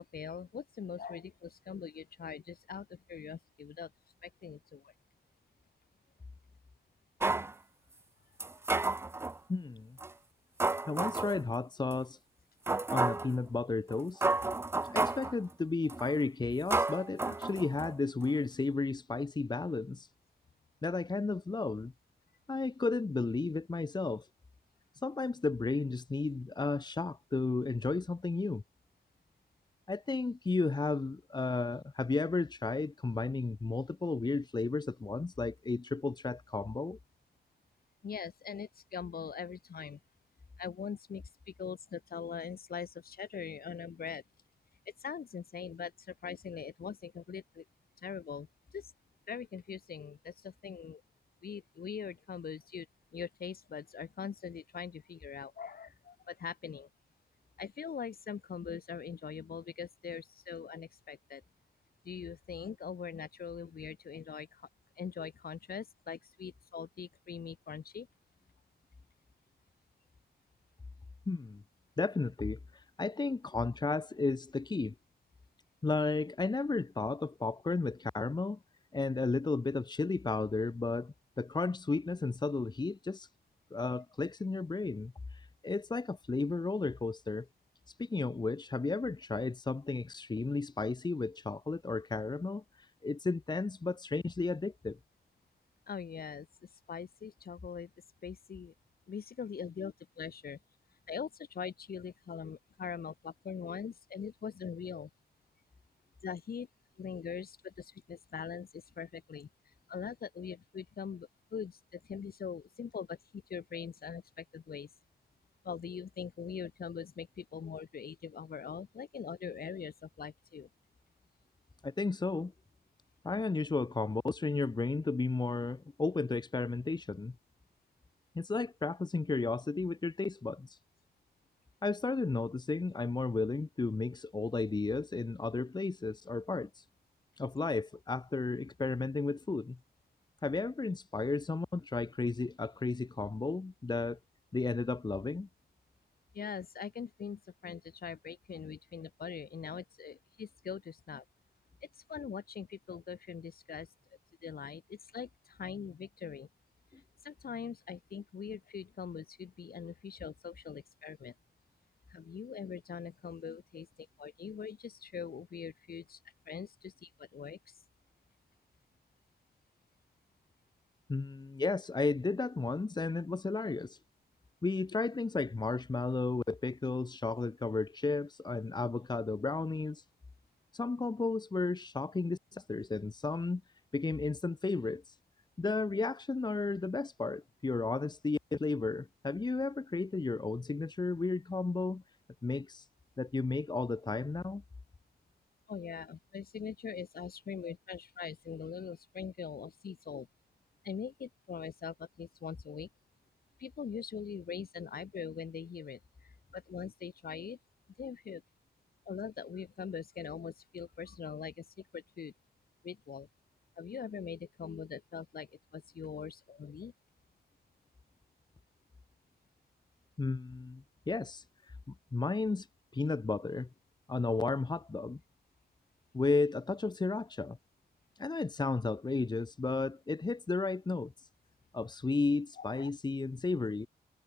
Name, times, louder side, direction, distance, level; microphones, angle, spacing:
voice 1, 0.0-3.9 4.2-4.9 38.0-40.0 40.6-44.2 44.9-47.6 48.0-48.5 48.7-48.9 49.3-51.0 51.4-52.9 53.1-56.9 57.6-61.4 62.0-64.7 65.0-68.1 95.9-97.9 98.2-98.7 99.1-100.6 101.1-105.1 106.2-106.7 107.0-109.5 109.9-114.9 115.6-120.7 146.3-151.2 152.0-153.9 154.4-156.5 157.2-161.3 162.1-166.2 166.5-167.7 195.7-200.3 200.8-202.9 203.6-207.6 208.0-208.4 209.1-212.3 212.8-213.3 213.8-216.9 232.6-232.9, left 7 dB, 60° left, 4.2 m, -42 dB
sound 1, 7.2-7.5 8.4-9.4 10.0-10.1 10.6-11.4 11.9-12.0 12.7-13.3 13.9-14.0 14.2-15.3 15.9-16.2 16.7-17.9 18.2-18.3, right 3 dB, 15° right, 0.5 m, -31 dB
voice 2, 9.5-10.0 10.9-12.2 12.9-14.2 14.9-20.1 20.8-21.9 22.5-24.3 25.0-28.6 29.9-37.0 71.3-71.6 72.0-74.9 75.8-78.6 78.9-83.3 83.7-87.4 87.9-95.0 121.8-122.5 123.2-127.3 128.3-130.8 131.8-136.8 137.4-139.8 140.4-144.2 144.5-145.5 171.1-174.0 174.6-180.0 180.7-183.6 183.9-185.1 185.6-192.0 192.4-192.9 193.2-194.6 220.2-222.7 222.9-223.7 224.1-225.2 226.1-227.6 228.2-231.3 231.7-233.9, left 3 dB, 25° left, 1.5 m, -33 dB
wide cardioid pair, 140°, 18 cm